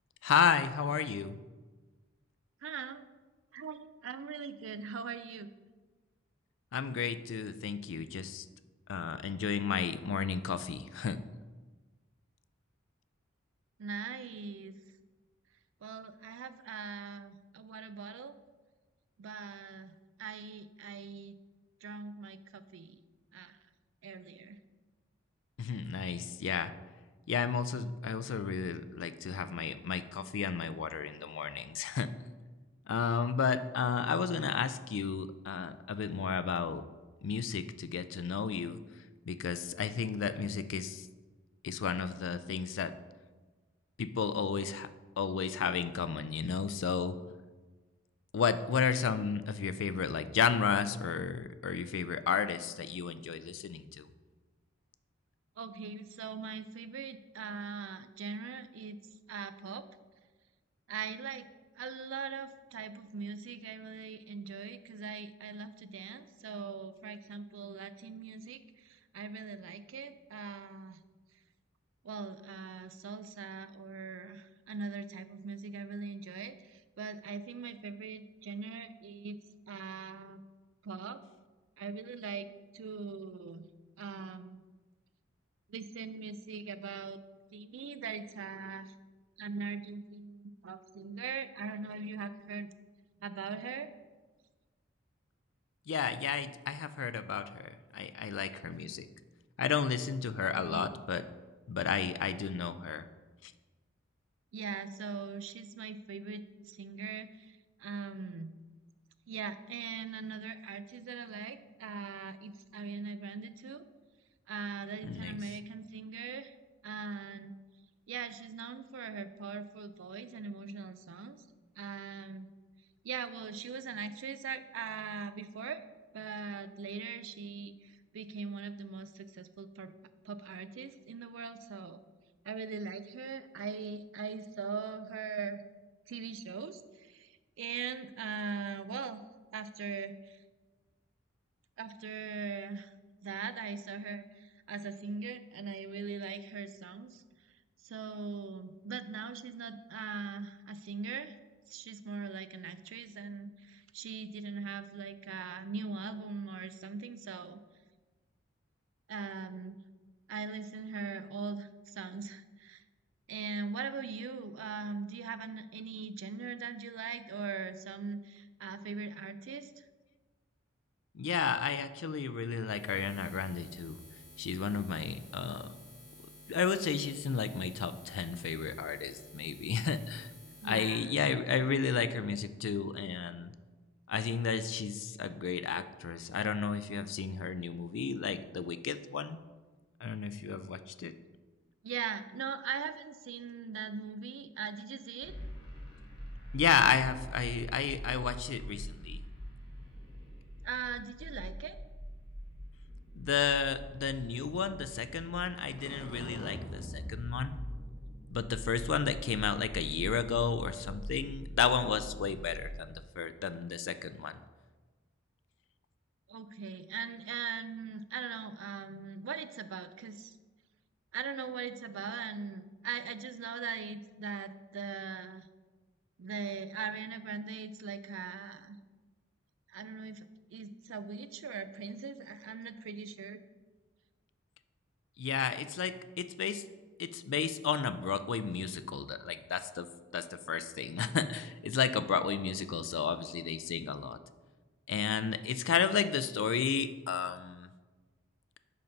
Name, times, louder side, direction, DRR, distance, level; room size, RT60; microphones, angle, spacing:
voice 1, 0.2-1.4 6.7-8.5 8.9-11.2 25.6-26.7 27.3-32.1 32.9-36.8 37.2-38.8 39.3-41.1 41.6-42.9 44.0-44.9 45.2-47.2 48.3-54.1 95.9-99.1 99.6-101.2 101.7-103.1 103.4-103.5 115.0-115.3 171.1-174.0 174.4-175.7 176.5-180.3 180.6-183.5 184.1-189.4 190.0-191.1 196.5-199.2 203.2-207.6 208.3-214.4 235.2-236.6 237.0-239.9 240.1-244.2 244.9-247.7, left 6 dB, 75° left, 14 dB, 0.4 m, -32 dB
voice 2, 2.6-3.1 3.5-5.5 13.8-14.7 15.8-18.4 19.2-21.4 21.8-23.0 23.3-23.6 24.0-24.6 55.6-59.0 59.3-59.8 60.9-61.5 61.8-71.0 72.0-79.4 79.7-80.4 80.8-81.2 81.8-82.5 82.7-83.7 84.0-84.6 85.7-87.2 87.5-88.9 89.4-92.7 93.2-93.9 100.5-100.9 104.5-108.5 109.3-113.8 114.5-116.6 116.8-117.5 118.1-121.4 121.8-122.5 123.0-125.8 126.1-129.9 130.2-132.0 132.5-135.6 136.1-137.3 137.6-139.2 139.5-140.4 141.8-142.9 143.2-147.2 147.8-151.4 151.7-157.6 159.1-159.8 160.3-162.8 163.3-169.7 180.6-181.1 191.8-195.3 200.6-201.8 216.3-220.3 221.1-225.5 226.2-228.8 229.7-230.3 230.5-233.4, right 5 dB, 90° right, 13 dB, 0.4 m, -41 dB
Buzz, 172.6-181.0, left 1 dB, 5° left, 1.9 m, -54 dB
sound 1, 195.2-212.7, equal, 25° left, 1.3 m, -44 dB
5.6 x 5.3 x 5.2 m, 1.3 s
head